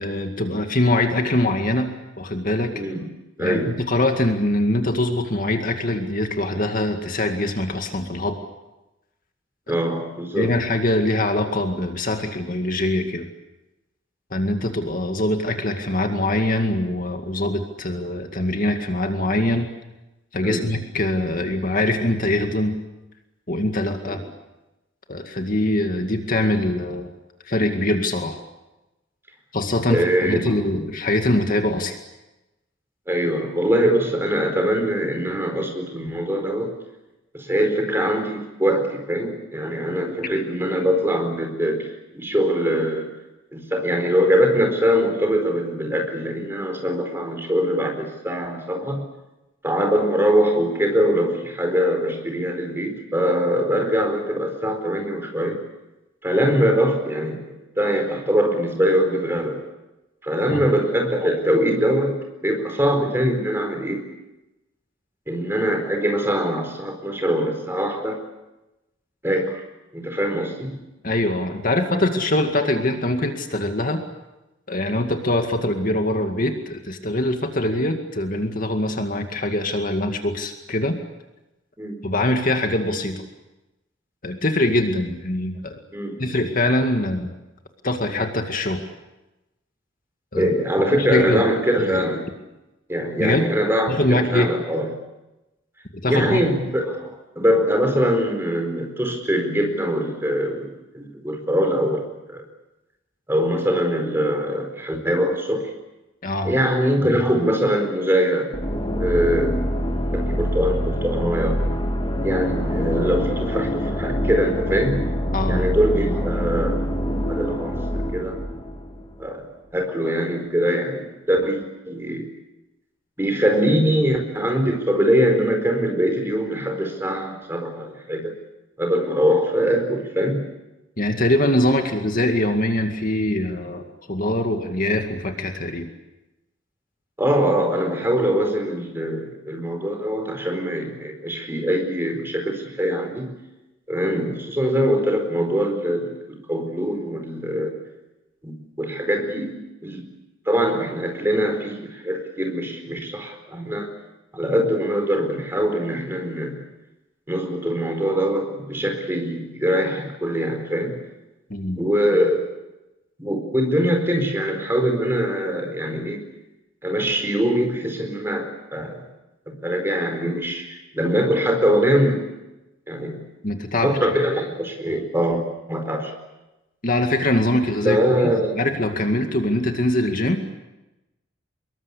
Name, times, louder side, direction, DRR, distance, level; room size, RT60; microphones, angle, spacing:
voice 1, 0.0-2.7 3.4-8.4 10.3-13.3 14.3-19.7 20.3-22.8 23.5-24.2 25.1-27.1 27.4-28.4 29.5-32.0 60.5-60.6 71.0-74.0 74.7-81.0 82.0-83.2 84.2-85.8 86.2-87.4 87.8-88.8 90.3-90.5 90.9-91.4 91.8-92.0 93.2-93.5 93.9-94.5 96.0-96.4 106.2-106.5 115.3-115.6 131.0-135.9 161.5-161.8 173.4-174.1 176.8-178.2 178.6-180.4, left 1 dB, 45° left, 5 dB, 2.2 m, -23 dB
voice 2, 2.7-3.1 3.4-3.8 9.7-10.5 20.4-20.7 24.1-24.2 29.9-30.6 33.1-36.7 37.3-43.1 43.5-49.0 49.6-55.6 56.2-59.6 60.2-64.0 65.3-68.2 69.2-69.6 69.9-70.7 81.8-82.0 85.9-86.4 90.3-92.3 92.9-94.9 96.0-102.0 102.3-102.4 103.3-105.7 106.4-108.5 108.9-109.6 110.1-111.6 112.2-115.0 115.5-116.9 117.2-118.4 119.2-119.4 119.7-122.3 123.2-128.3 128.8-130.4 137.2-143.3 143.9-147.8 148.4-150.1 150.5-153.9 154.3-156.6 157.3-161.0 161.8-162.5 163.2-166.2 166.8-169.0 169.5-172.2 172.9-173.2 173.8-175.4 175.7-176.1 177.8-178.7, equal, 10° right, 4 dB, 4.4 m, -22 dB
sound 1, 108.5-119.3, equal, 25° left, 2.4 m, -25 dB
25.5 x 22.5 x 8.5 m, 1.0 s
head